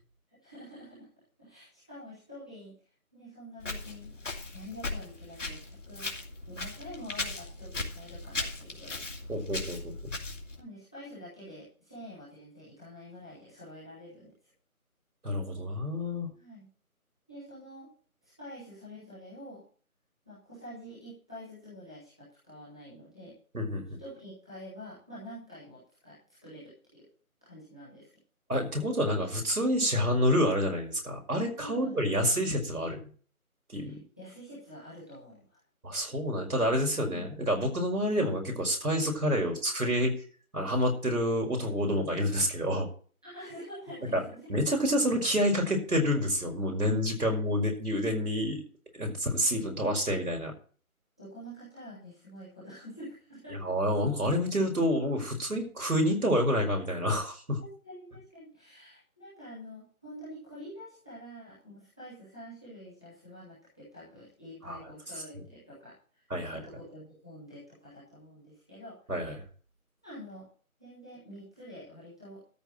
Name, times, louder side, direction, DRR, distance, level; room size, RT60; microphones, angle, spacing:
voice 1, 0.4-1.1 1.4-2.7 3.1-4.1 4.5-6.1 6.4-9.1 10.6-14.3 16.3-16.7 17.3-17.9 18.2-19.6 20.2-23.3 24.0-26.1 26.4-27.1 27.4-28.1 31.6-32.0 33.8-35.6 37.1-37.3 43.2-44.5 46.8-47.5 51.2-53.7 57.6-65.9 66.5-69.0 70.0-70.4 70.8-72.4, equal, 5° left, -13 dB, 1.4 m, -47 dB
Walk footsteps, 3.6-10.6, left 2 dB, 55° left, 2.7 m, -38 dB
voice 2, 9.3-10.1 15.2-16.3 23.5-24.0 28.5-33.0 33.7-34.0 35.8-40.1 40.5-42.9 44.1-44.2 44.5-48.6 49.0-50.5 53.6-57.6 64.6-64.8 66.3-66.6 69.1-69.4, equal, 85° right, 1 dB, 5.5 m, -28 dB
13.5 x 4.7 x 8.9 m, 0.41 s
figure-of-eight pair, 170°, 43 cm